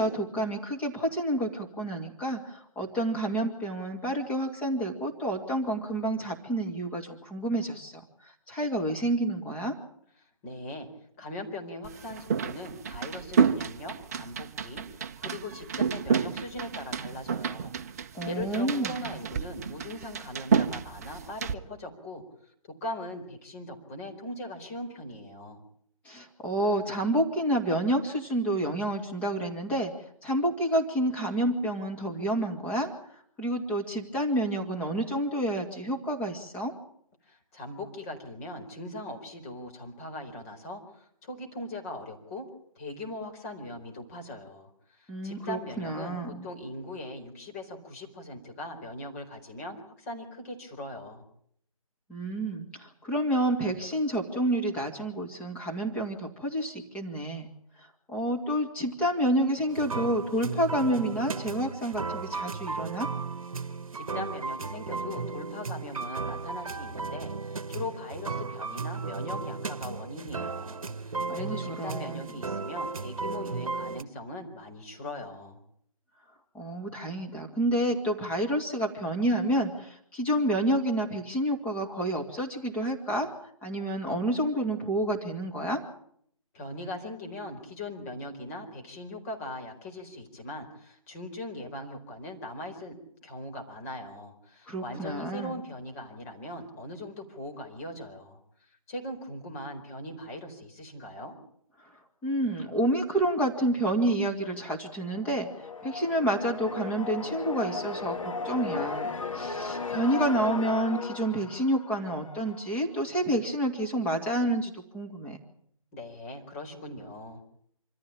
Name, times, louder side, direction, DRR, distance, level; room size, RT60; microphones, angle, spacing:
voice 1, 0.0-9.8 18.1-19.2 26.0-29.9 30.2-32.9 33.4-36.7 45.1-46.5 52.1-57.5 58.1-63.1 71.3-72.3 76.5-83.3 83.6-85.8 94.7-95.6 102.2-105.5 105.8-115.4, right 1 dB, 5° left, 0 dB, 2.3 m, -29 dB
voice 2, 10.4-10.9 11.2-17.7 18.0-22.2 22.8-25.6 37.2-42.5 42.8-51.2 63.9-75.6 86.5-98.4 98.9-101.4 115.9-117.5, left 1 dB, 25° left, 2 dB, 4.3 m, -40 dB
sound 1, 11.8-21.5, right 6 dB, 25° right, 0.8 m, -30 dB
sound 2, 59.7-74.0, right 4 dB, 70° right, 1.1 m, -35 dB
sound 3, 105.0-112.7, left 4 dB, 65° left, 1.5 m, -36 dB
26.0 x 14.5 x 8.9 m, 0.68 s
figure-of-eight pair, 155°, 18 cm